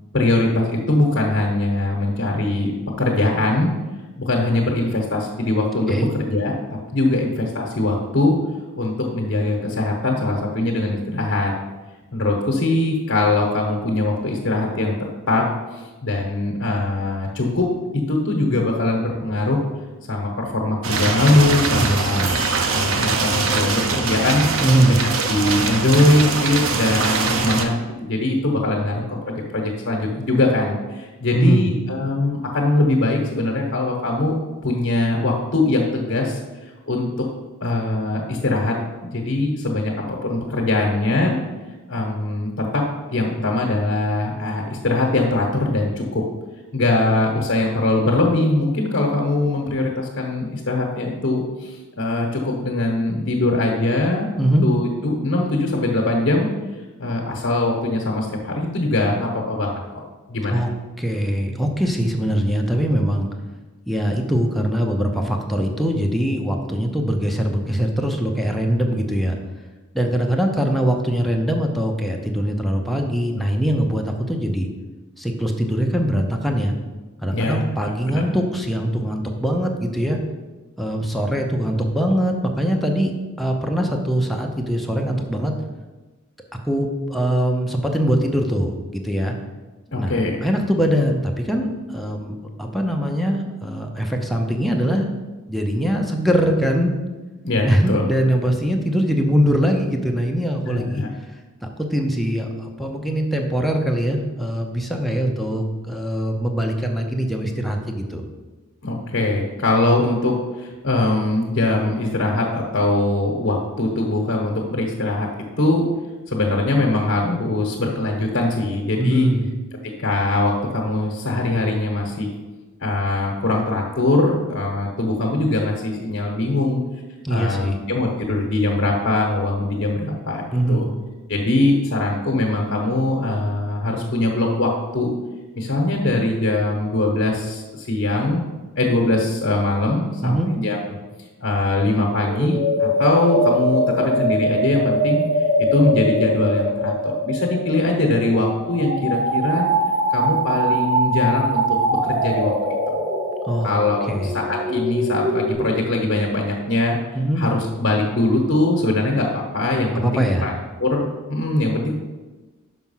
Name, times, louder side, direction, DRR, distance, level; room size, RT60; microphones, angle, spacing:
voice 1, 0.1-2.7 3.0-3.7 4.2-8.4 8.8-11.5 12.1-14.9 15.3-15.5 15.7-17.7 18.1-19.6 20.1-22.3 22.7-24.5 24.9-25.0 25.3-27.7 28.0-34.3 34.6-37.1 37.6-41.4 41.9-42.9 43.1-46.2 46.7-54.3 54.6-56.5 57.0-59.8 60.3-60.6 77.3-78.2 89.9-90.4 97.4-98.0 100.7-101.1 108.8-115.3 115.6-115.8 116.3-119.3 119.8-122.3 122.8-126.8 127.3-130.8 131.3-135.1 135.5-138.4 138.7-140.8 141.4-149.7 150.1-151.8 152.0-153.0 153.6-157.0 157.4-160.5 160.8-161.0 161.3-161.9, left 2 dB, 60° left, -1 dB, 1.1 m, -21 dB
sound 1, 20.8-27.6, right 4 dB, 70° right, 0.7 m, -22 dB
voice 2, 21.8-22.4 24.6-25.0 31.3-31.7 54.4-54.7 60.5-60.7 61.0-63.3 63.9-69.4 69.9-74.7 75.2-76.7 77.2-80.2 80.8-83.1 83.4-85.5 86.6-89.3 90.0-95.1 95.5-96.9 97.6-101.0 101.6-108.2 119.0-119.4 127.2-127.8 130.5-130.9 140.2-140.5 153.4-153.7 154.1-154.3 157.1-157.4 159.9-160.5, equal, ahead, 1 dB, 0.6 m, -22 dB
sound 2, 142.2-155.5, equal, 40° right, 1.4 m, -22 dB
5.9 x 5.5 x 5.6 m, 1.2 s
head